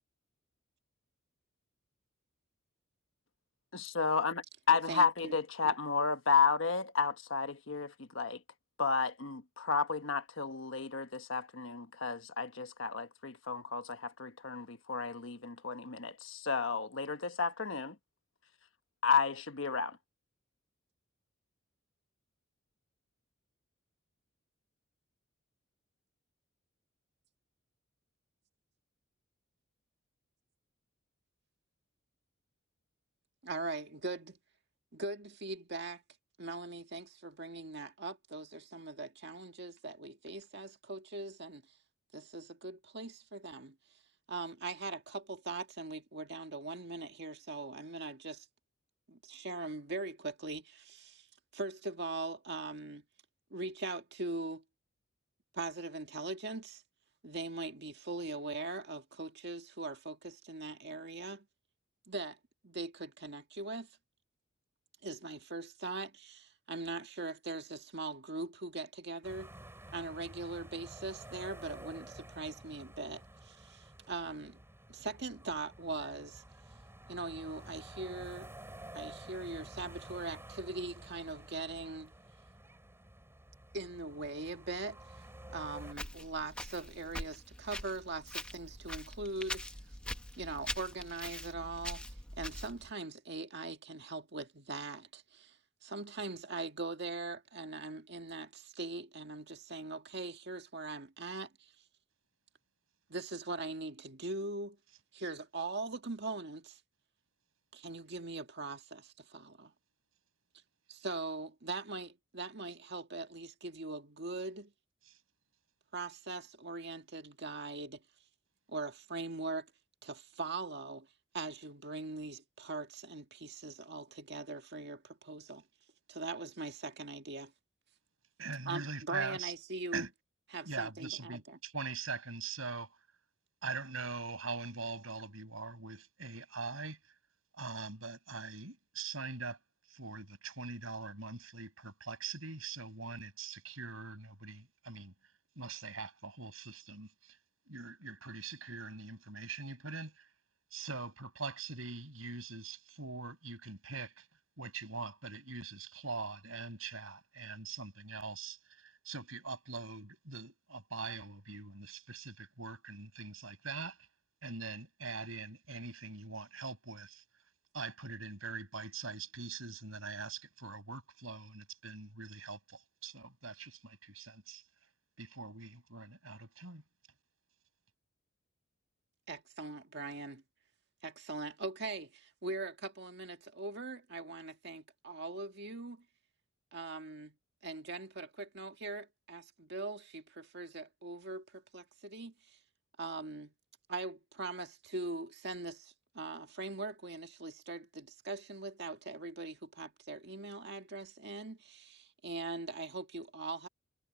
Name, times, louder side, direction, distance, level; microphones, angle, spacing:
voice 1, 3.7-8.4 8.8-18.0 19.0-20.0, left 5 dB, 70° left, 1.3 m, -32 dB
voice 2, 4.9-5.7 33.4-34.4 34.9-36.0 36.4-41.6 42.1-43.8 44.3-48.5 49.1-51.3 51.5-53.0 53.5-54.6 55.5-56.8 57.2-61.5 62.1-62.4 62.6-63.9 65.0-69.5 69.9-74.6 74.9-76.4 77.1-78.5 78.9-82.1 83.7-85.2 85.5-89.7 90.4-95.6 95.8-101.7 103.1-104.8 105.1-106.8 107.7-109.7 110.9-114.7 115.9-118.0 118.7-119.7 120.0-121.1 121.3-125.6 126.1-127.5 128.7-130.1 130.5-131.6 179.3-180.4 181.0-186.0 186.7-187.4 187.6-192.3 193.0-193.5 193.9-203.7, right 3 dB, 55° right, 1.8 m, -41 dB
sound 1, 69.2-85.9, right 1 dB, 15° right, 3.1 m, -52 dB
Walk footsteps, 85.9-92.9, left 1 dB, 5° left, 1.1 m, -43 dB
voice 3, 128.4-129.5 129.9-130.1 130.6-133.0 133.6-137.0 137.5-139.6 139.9-145.1 145.6-147.4 147.7-150.3 150.7-154.3 154.6-164.0 164.4-167.2 167.7-174.6 175.2-176.8, right 4 dB, 85° right, 6.1 m, -42 dB
head